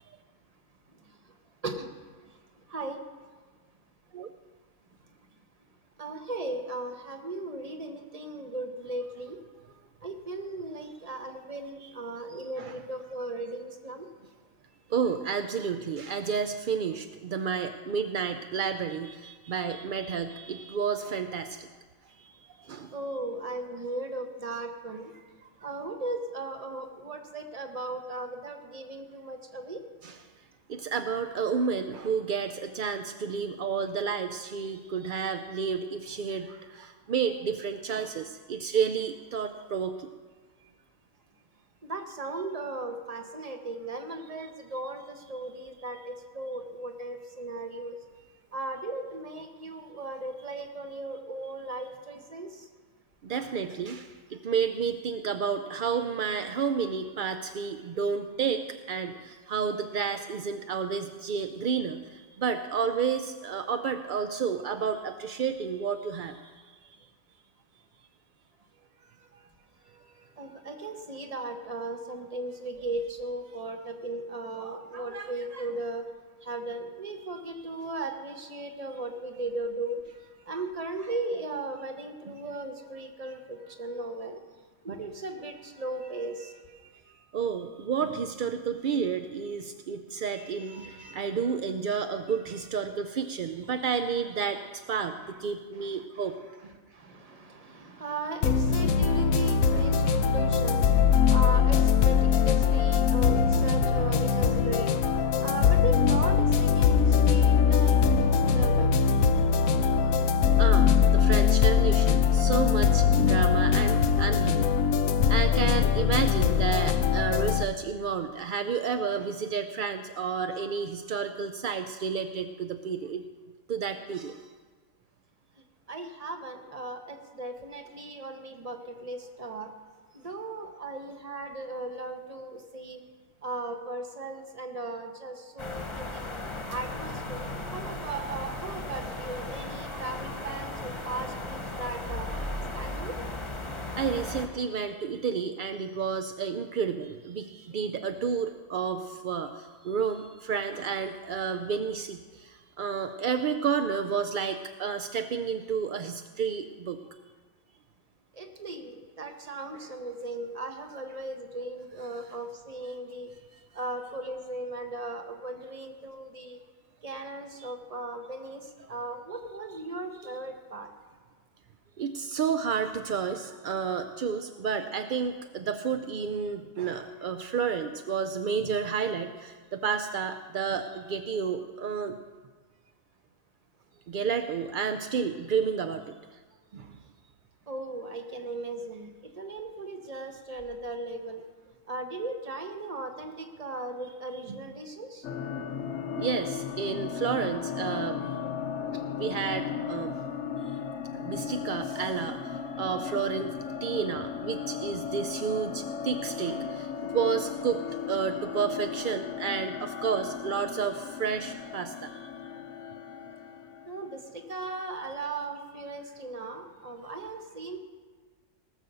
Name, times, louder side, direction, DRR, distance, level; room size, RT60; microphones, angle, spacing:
voice 1, 2.7-3.0 6.0-9.4 10.0-14.1 22.9-25.1 25.6-29.8 41.8-48.0 48.5-52.6 70.4-76.0 76.4-80.0 80.5-84.4 84.8-86.5 95.8-96.0 96.9-108.9 125.9-129.7 130.1-133.0 133.4-136.3 136.7-142.3 142.7-143.2 158.3-163.3 163.7-166.6 167.0-168.6 168.9-170.9 187.7-191.4 191.9-195.3 213.9-217.8, right 2 dB, 30° right, 6 dB, 1.1 m, -37 dB
voice 2, 14.9-21.7 22.2-22.9 30.0-30.2 30.7-40.1 53.2-67.0 78.6-78.7 84.9-85.0 87.3-95.1 95.4-96.3 98.0-98.1 99.8-100.5 105.6-105.7 110.6-114.7 115.3-123.2 123.7-124.4 142.3-142.6 144.0-157.0 159.7-159.9 167.6-167.7 170.2-170.4 172.0-182.2 184.1-186.1 186.7-187.0 194.3-194.6 196.2-198.3 199.1-200.2 201.3-207.8 208.1-212.3, right 6 dB, 60° right, 8 dB, 0.5 m, -31 dB
sound 1, 98.4-117.6, left 7 dB, 85° left, 1.1 m, -22 dB
sound 2, 135.6-144.5, left 2 dB, 25° left, 1.2 m, -36 dB
sound 3, 195.2-214.2, left 7 dB, 60° left, 1.0 m, -36 dB
18.5 x 6.6 x 6.8 m, 1.5 s
omnidirectional pair, 1.4 m